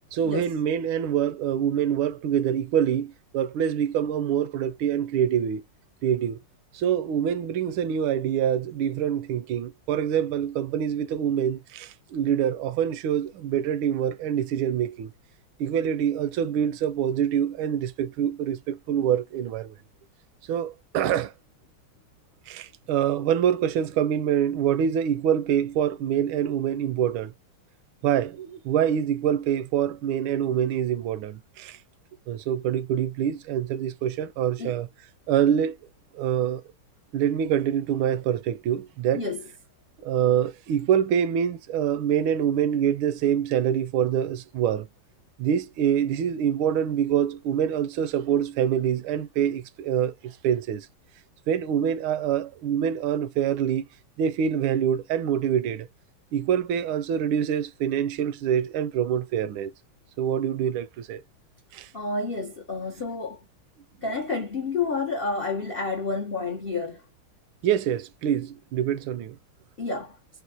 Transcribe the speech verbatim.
So Yes. when men and work, uh, women work together equally, workplace become a more productive and creative. Creative. So women brings a new ideas, different thinking. For example, companies with a woman leader often shows better teamwork and decision making. Equality also builds a positive and respectful, respectful work environment. So uh, one more questions come in mind. What is the equal pay for men and women important? Why? Why is equal pay for men and women is important? Uh, so could you, could you please answer this question or shall, uh, let, uh, let me continue to my perspective that Yes. uh, equal pay means uh, men and women get the same salary for the s- work. This uh, this is important because women also supports families and pay exp- uh, expenses. When women are, uh, women earn fairly, they feel valued and motivated. Equal pay also reduces financial stress and promote fairness. So what would you like to say? Uh, yes. Uh, so can I continue, or uh, I will add one point here? Yes, yes, please. Depends on you. Yeah.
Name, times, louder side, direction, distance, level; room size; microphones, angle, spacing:
voice 1, 0.1-5.6 6.0-6.4 6.7-15.1 15.6-19.7 20.5-21.3 22.5-27.3 28.0-31.8 32.3-34.9 35.3-35.8 36.1-36.6 37.1-39.2 40.0-44.9 45.4-50.9 51.5-53.8 54.2-55.9 56.3-59.7 60.2-61.2 61.7-61.9 67.6-69.4, right 9 dB, 80° right, 1.4 m, -25 dB
voice 2, 39.1-39.4 61.9-63.4 64.0-67.0 69.8-70.2, left 4 dB, 80° left, 0.5 m, -30 dB
4.4 x 2.2 x 2.6 m
omnidirectional pair, 2.3 m